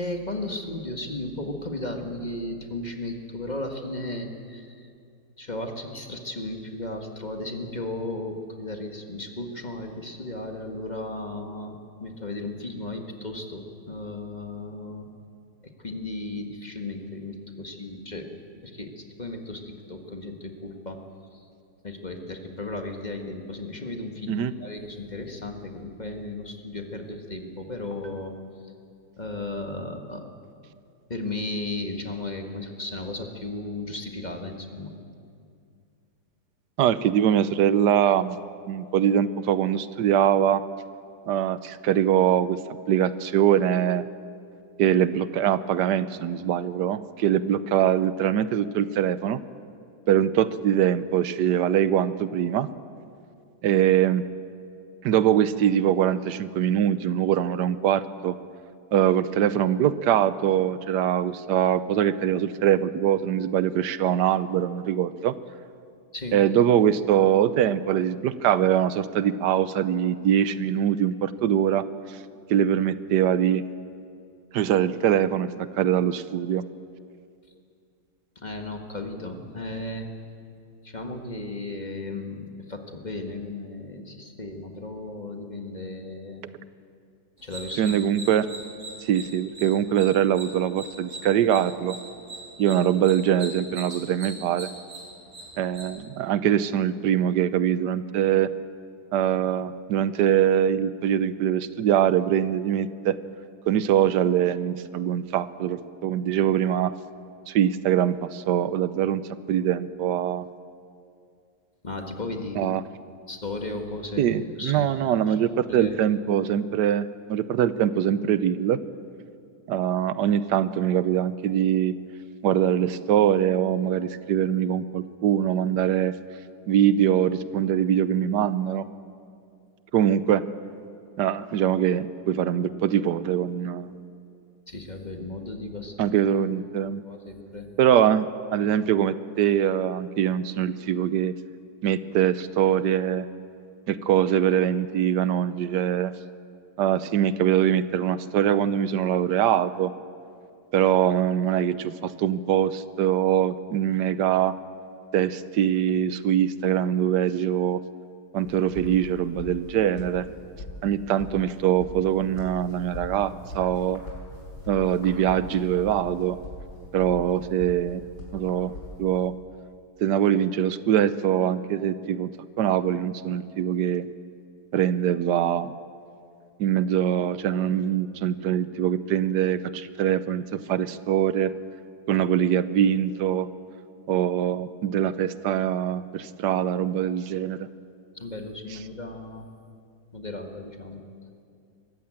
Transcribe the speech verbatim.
E quando studio, sì, un po' può capitarmi che tipo mi ci metto, però alla fine cioè, ho altre distrazioni più che altro. Ad esempio, può capitare che se mi scoccio magari di studiare, allora mi metto a vedere un film eh, piuttosto. eh, e quindi difficilmente mi metto così, cioè, perché se poi mi metto su TikTok mi sento in colpa, tra virgolette, perché è proprio la perdita di tempo. Se invece vedo un film Mhm. magari così interessante, comunque non studio e perdo il tempo, però eh, per me, diciamo, è come se fosse una cosa più giustificata, insomma. No, perché tipo mia sorella un po' di tempo fa quando studiava eh, si scaricò questa applicazione che le bloccava a pagamento, se non mi sbaglio, però, che le bloccava letteralmente tutto il telefono per un tot di tempo, sceglieva lei quanto prima e dopo questi tipo quarantacinque minuti, un'ora, un'ora e un quarto eh, col telefono bloccato, c'era questa cosa che cadeva sul telefono, tipo se non mi sbaglio cresceva un albero, non ricordo. E Sì, dopo questo tempo lei si sbloccava, aveva una sorta di pausa di dieci minuti, un quarto d'ora che le permetteva di usare il telefono e staccare dallo studio. eh, no, ho capito. Eh, diciamo che mm, è fatto bene come sistema, però dipende, c'è la persona. Dipende comunque, sì, sì, perché comunque mia sorella ha avuto la forza di scaricarlo. Io una roba del genere, ad esempio, non la potrei mai fare. Eh, anche se sono il primo che, capito, durante, eh, durante il periodo in cui deve studiare, prende, ti mette con i social e mi distraggo un sacco, soprattutto come dicevo prima su Instagram, passo davvero un sacco di tempo Ma tipo a, vedi a- storie o cose Sì, no, no, la maggior parte del personali? tempo sempre, la maggior parte del tempo sempre reel. Eh, ogni tanto mi capita anche di guardare le storie o magari scrivermi con qualcuno, mandare video, rispondere ai video che mi mandano. Comunque, eh, diciamo che puoi fare un bel po' di cose con, Sì, sì, vabbè, il modo di anche passare solo con Instagram. sempre. Però, eh, ad esempio, come te, eh, anche io non sono il tipo che mette storie e cose per eventi canonici. Cioè, eh, sì, mi è capitato di mettere una storia quando mi sono laureato, però non non è che ci ho fatto un post o mega testi su Instagram dove dicevo quanto ero felice, roba del genere. Ogni tanto metto foto con eh, la mia ragazza o eh, di viaggi dove vado, però se, non so, tipo, se Napoli vince lo scudetto, anche se tipo un sacco Napoli, non sono il tipo che prende e va in mezzo, cioè non sono il il tipo che prende, caccia il telefono, inizia a fare storie con Napoli che ha vinto o della festa per strada, roba del genere. Bello, sì, in maniera moderata, diciamo.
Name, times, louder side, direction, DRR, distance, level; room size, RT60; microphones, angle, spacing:
voice 1, 0.0-4.9 5.4-15.1 15.6-18.3 18.6-21.0 21.3-21.5 21.8-28.4 28.6-28.7 29.2-30.2 31.1-34.9 66.1-66.4 78.4-80.1 80.8-86.5 87.4-87.9 111.8-112.7 113.3-114.3 114.6-115.4 115.7-115.9 134.7-136.1 136.8-137.7 188.1-189.4 190.1-191.0, left 2 dB, 25° left, 3 dB, 1.7 m, -35 dB
voice 2, 36.8-38.4 38.7-40.6 41.3-42.6 42.9-44.1 44.8-49.4 50.1-52.7 53.6-54.2 55.0-58.3 58.9-65.3 66.3-71.9 72.5-73.6 74.5-75.5 75.8-76.6 87.8-88.5 89.0-91.9 92.6-94.7 95.6-98.5 99.1-103.2 103.7-106.9 107.5-109.2 109.5-110.4 112.6-112.8 114.2-118.8 119.7-121.9 122.4-126.1 126.7-128.9 129.9-130.4 131.2-134.0 136.0-137.0 137.8-138.3 138.5-141.3 141.8-143.3 143.9-146.1 146.8-149.9 150.7-154.5 155.1-157.8 158.3-160.3 160.8-164.0 164.7-166.4 166.9-168.0 168.3-168.7 169.0-169.3 170.0-172.3 172.6-174.1 174.7-175.7 176.6-181.5 182.1-183.5 184.1-187.7, right 10 dB, 85° right, 14 dB, 1.3 m, -23 dB
sound 1, 87.4-95.9, right 2 dB, 65° right, 3.8 m, -40 dB
sound 2, 158.4-169.3, left 1 dB, 90° left, 5.3 m, -42 dB
23.0 x 14.5 x 8.9 m, 2.4 s
omnidirectional pair, 1.8 m